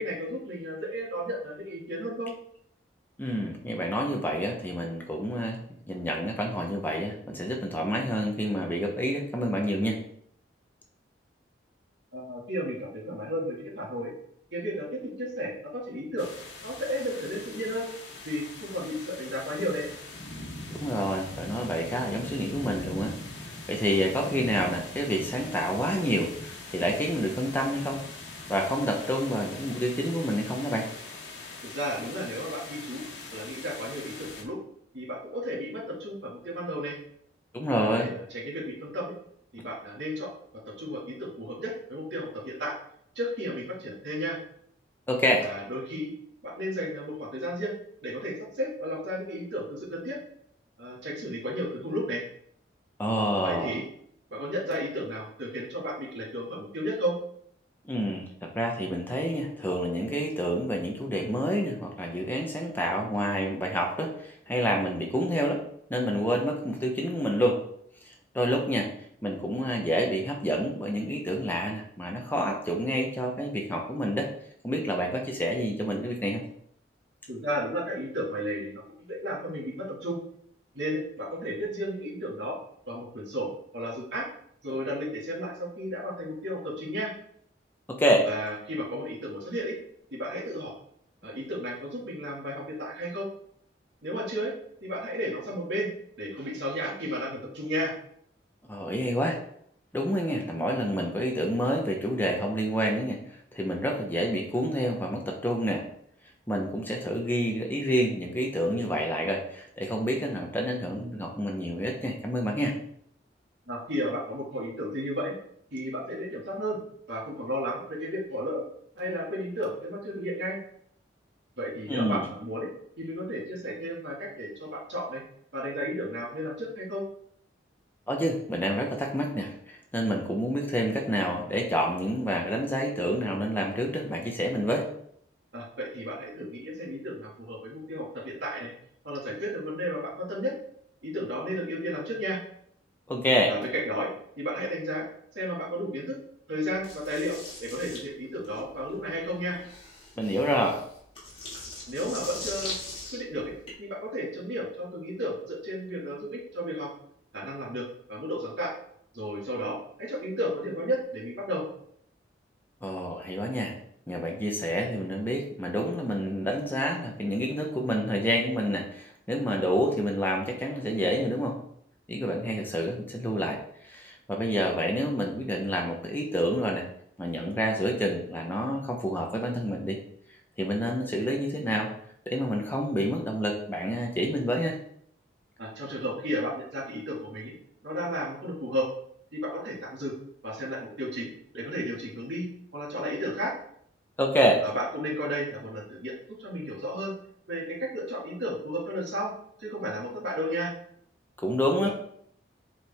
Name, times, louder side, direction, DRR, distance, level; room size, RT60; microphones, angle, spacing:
voice 1, 0.0-2.3 12.1-14.1 14.5-16.3 16.6-17.9 18.2-19.9 31.6-33.0 33.3-34.6 34.9-37.0 37.8-39.1 39.5-40.3 40.7-42.8 43.2-44.4 45.4-46.1 46.4-47.7 48.0-50.2 50.8-52.2 53.4-53.8 54.3-57.2 77.3-80.2 80.7-82.6 82.9-83.5 83.7-84.3 84.6-87.1 88.2-89.7 90.1-90.7 91.2-93.3 94.0-94.5 94.8-95.9 96.2-97.9 113.7-115.3 115.7-116.8 117.1-118.6 119.0-120.6 121.6-122.7 123.0-125.2 125.5-127.1 135.5-138.7 139.0-140.5 141.0-142.4 143.5-145.0 145.3-146.2 146.5-149.6 151.9-152.7 153.1-153.5 153.8-156.9 157.3-158.7 159.1-161.6 185.6-187.5 187.8-188.9 189.3-190.1 190.4-192.5 192.7-193.5 194.6-196.1 196.4-197.1 197.5-199.3 199.6-200.7 201.8-201.9, equal, 85° right, -3 dB, 2.3 m, -33 dB
voice 2, 3.2-5.6 5.9-10.0 20.7-23.1 23.4-28.0 28.5-30.9 37.5-38.1 45.1-45.5 53.0-53.7 57.8-58.3 58.5-65.6 65.9-67.6 68.0-68.9 69.2-74.3 74.6-76.4 88.0-88.3 98.7-99.4 99.9-103.2 103.5-105.8 106.5-112.7 121.9-122.3 128.1-134.9 143.1-143.5 150.2-150.8 162.8-163.7 164.1-171.6 172.1-173.6 173.8-176.9 177.2-180.0 180.6-181.9 182.3-184.7 194.2-194.6 201.4-201.9, equal, 10° left, 1 dB, 1.0 m, -28 dB
sound 1, 16.2-34.4, left 2 dB, 90° left, 1.4 m, -42 dB
blood sucker, 146.8-153.7, left 2 dB, 30° left, 2.2 m, -41 dB
7.5 x 4.8 x 3.6 m, 0.68 s
head